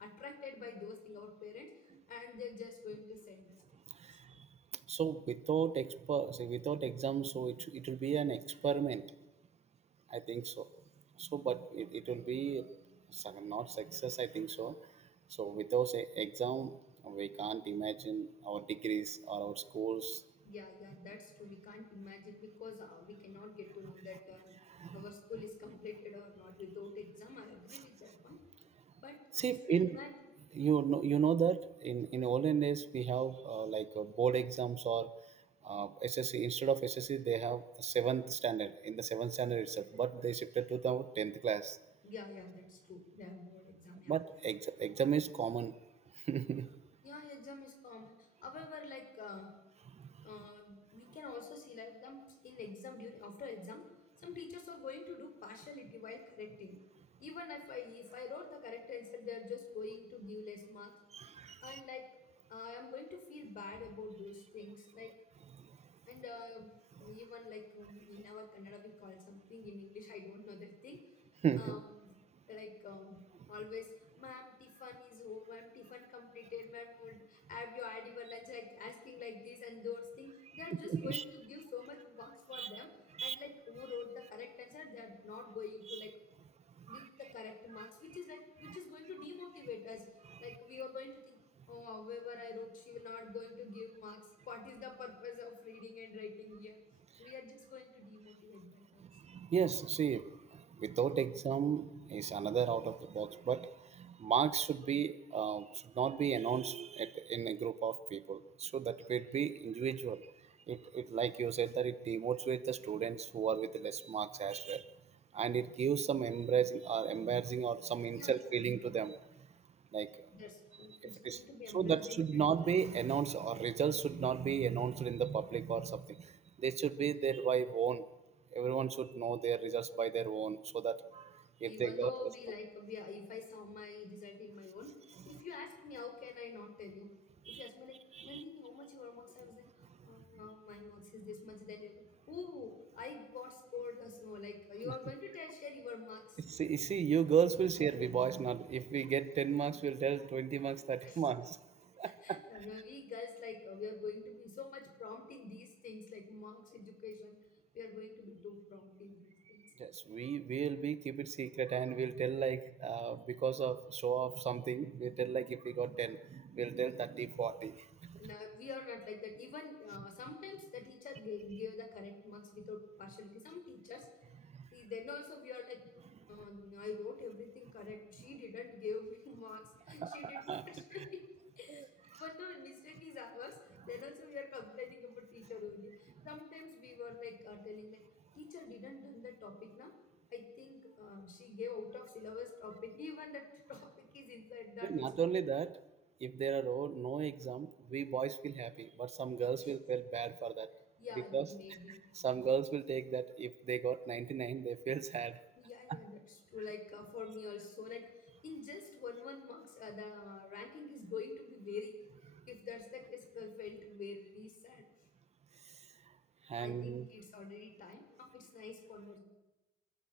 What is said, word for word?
attracted by those things, our parents, and they're just going to send us. So without exp- say without exams, so it, it will be an experiment. I think so. So, but it, it will be some- not success. I think so. So without say exam, we can't imagine our degrees or our schools. Yeah, yeah, that's true. We can't imagine because uh, we cannot get to know that uh, our school is completed or not without exam. I agree with that one. But See, in still that, you know you know that in in olden days we have uh, like uh, board exams or uh, S S C instead of S S C they have the seventh standard in the seventh standard itself, but they shifted to the tenth class. yeah, yeah, that's true. They have board exam. Yeah. But ex- exam is common. Yeah, exam is common. However, like uh, uh, we can also see like them in exam during after exam, some teachers are going to do partiality while correcting. Even if I if I wrote the correct answer, they are just going to give less marks. And like I am going to feel bad about those things. Like and uh, even like um, in our Kannada we call something in English. I don't know that thing. Um, like um, always, ma'am, Tiffin is home. Ma'am, Tiffin completed. Ma'am, would have you had your lunch? Like asking like this and those things. They are just going to give so much marks for them. And like who wrote the correct answer, they are not going to like give the correct marks, which is like which is going to demotivate us. Like we are going to think, oh, however I wrote, she will not going to give marks. What is the purpose of reading and writing here? We are just going to demotivate that also. Yes, see, without exam is another out of the box, but marks should be uh, should not be announced at, in a group of people. So that it will be individual. It, it like you said that it demotivates the students who are with less marks as well, and it gives some embarrassing or embarrassing or some Yeah, insult yeah, feeling to them. Like that's true. if It's it is going to be so that embarrassing. should not be announced or results should not be announced in the public or something. They should be there by own. Everyone should know their results by their own so that if they Even got though this we like we are, if I saw my result in my own, if you ask me how can I not tell you? If you ask me like, Nandini, how much your marks? I was like, uh, my marks is this much. Then you're like, oh, I got scored a so like you are going to tell share your marks. see, see you girls will share, we boys not. If we get ten marks we'll tell twenty marks, thirty marks. No, no, we girls like uh, we are going to be so much prompt in these things like marks education. We are going to be too prompt in these things. Yes, we will be keep it secret and we'll tell like uh, because of show off something we tell like if we got ten we'll tell thirty, forty. No, we are not like that. Even uh, sometimes the teacher gave, gave the correct marks without partiality. Some teachers, eh, then also we are like, uh, I wrote everything correct. She didn't give me marks. She did partiality. Even though mistake is ours, then also we are complaining about teacher only. Sometimes we were like uh, telling like, teacher didn't done the topic now. I think uh, she gave out of syllabus topic. Even that topic is inside that Not only textbook. that, if there are no no exam, we boys feel happy, but some girls will feel bad for that Yeah, yeah, because maybe. some girls will take that if they got ninety-nine, they feel sad. Yeah, yeah, that's true. Like uh, for me also, like in just one one marks, uh, the ranking is going to be very. If that's the case, I felt very sad. I think And it's already time. Uh, it's nice conversation.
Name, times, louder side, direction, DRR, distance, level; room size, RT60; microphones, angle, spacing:
voice 1, 0.0-1.7 2.1-3.5 4.3-4.4 20.4-24.5 24.9-28.4 28.9-30.1 42.0-44.1 47.0-49.5 50.2-53.8 54.2-56.8 57.2-60.9 61.6-62.0 62.5-65.1 66.1-66.7 67.0-71.0 71.6-72.1 72.5-73.2 73.5-73.9 74.2-82.9 83.2-86.1 86.9-90.1 90.4-91.4 91.7-96.8 97.2-99.4 118.1-119.0 120.3-122.5 131.6-134.9 135.3-137.1 137.5-138.0 138.2-139.6 140.0-146.4 151.0-151.2 152.0-157.4 157.7-159.6 168.2-174.1 174.7-175.8 176.3-181.2 181.6-181.9 182.2-188.0 188.3-189.9 190.3-195.3 199.6-199.7 201.0-202.4 205.6-211.9 212.5-214.8 216.6-219.2, left 4 dB, 55° left, 6 dB, 5.8 m, -47 dB
voice 2, 3.9-4.5 4.9-9.1 10.1-10.7 11.2-12.7 13.1-15.0 15.3-16.8 17.0-20.2 24.8-25.0 29.3-29.9 30.5-35.4 35.6-41.8 44.1-45.7 46.1-46.8 50.0-50.3 61.1-61.8 65.5-65.8 67.0-67.1 71.4-71.7 80.5-81.2 82.5-82.7 83.2-83.4 85.9-86.0 86.8-87.1 88.7-88.8 97.2-97.3 99.0-110.3 110.7-114.9 115.3-119.5 119.9-120.3 121.2-121.4 121.7-128.0 128.5-132.3 137.5-137.7 138.1-138.4 144.9-145.0 146.5-151.6 152.0-152.4 159.8-168.2 174.6-174.7 180.0-180.6 181.7-182.2 194.8-195.7 196.2-200.7 201.3-201.5 201.9-205.4 205.9-206.0 215.7-215.8 216.4-217.1, right 7 dB, 40° right, 14 dB, 0.9 m, -35 dB
27.0 x 14.0 x 8.6 m, 1.0 s
cardioid pair, 110°, 17 cm